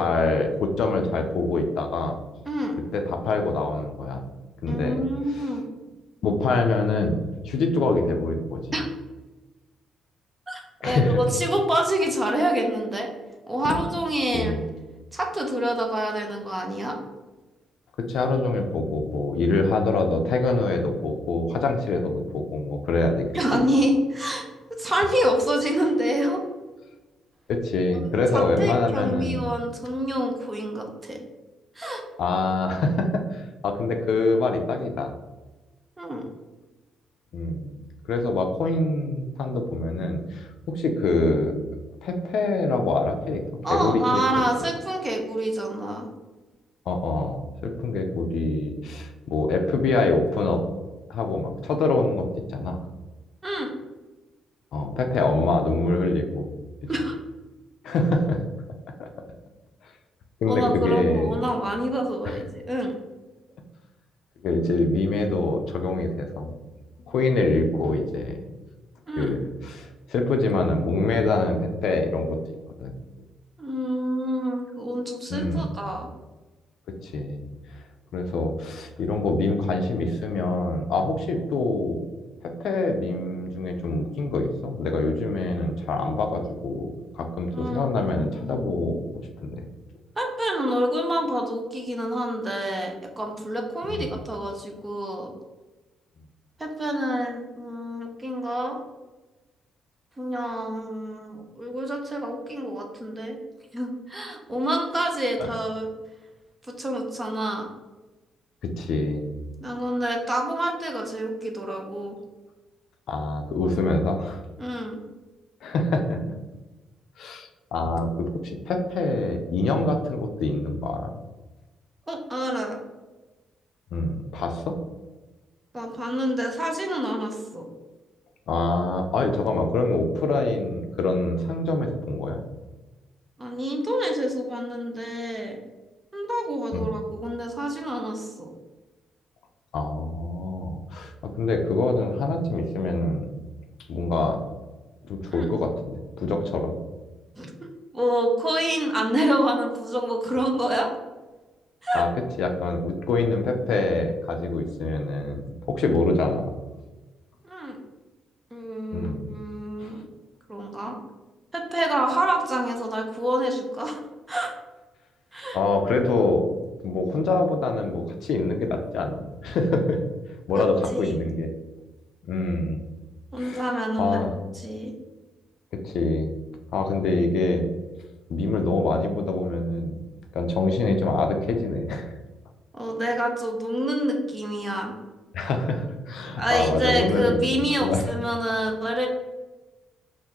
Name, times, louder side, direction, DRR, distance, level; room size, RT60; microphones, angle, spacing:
voice 1, 0.0-2.2 2.9-4.2 4.6-5.0 5.3-5.5 6.2-8.6 10.8-11.2 14.3-14.6 18.0-23.2 23.5-23.6 27.5-29.6 32.2-35.1 37.3-37.7 38.1-41.5 42.0-43.4 43.7-44.2 46.9-50.6 51.1-52.8 54.7-56.5 56.8-56.9 57.8-58.4 59.0-59.1 60.4-61.3 62.2-62.4 64.4-66.5 67.1-68.4 69.2-72.4 72.8-72.9 75.3-75.7 77.0-77.4 78.1-82.0 82.6-89.0 89.4-89.6 93.9-94.2 105.4-105.5 108.6-109.3 113.1-114.4 115.6-116.2 117.2-121.1 123.9-124.8 128.5-132.4 136.7-136.9 139.7-143.3 143.9-144.4 145.1-146.8 151.9-152.1 152.4-156.5 158.9-159.4 159.8-159.9 165.5-166.5 166.8-170.0 170.5-171.5 172.2-172.9 173.4-173.7 174.0-174.3 175.8-176.3 176.7-177.7 178.3-179.9 180.3-182.1 185.3-188.1, left 3 dB, 75° left, 5 dB, 0.4 m, -25 dB
voice 2, 4.7-5.7 8.7-8.8 10.5-13.1 13.5-14.6 15.1-17.0 23.3-24.5 24.8-26.4 28.0-31.2 31.8-32.0 36.0-36.2 43.6-46.1 53.4-53.7 56.9-57.2 60.5-62.9 69.1-69.3 73.6-76.1 87.5-89.1 90.2-95.3 96.6-98.8 100.2-103.4 103.7-105.9 106.8-107.7 109.6-112.2 114.6-114.9 122.1-122.8 125.7-127.7 133.4-135.6 136.1-138.5 145.3-145.5 147.4-147.7 147.9-150.9 151.8-152.0 157.4-157.8 158.5-160.0 160.5-160.9 161.5-164.0 164.3-164.5 165.3-165.6 170.6-170.7 170.9-171.2 173.3-174.9 182.8-184.9 186.4-189.1, equal, 20° right, 2 dB, 0.6 m, -27 dB
3.6 x 2.5 x 2.9 m, 1.2 s
cardioid pair, 90°, 0 cm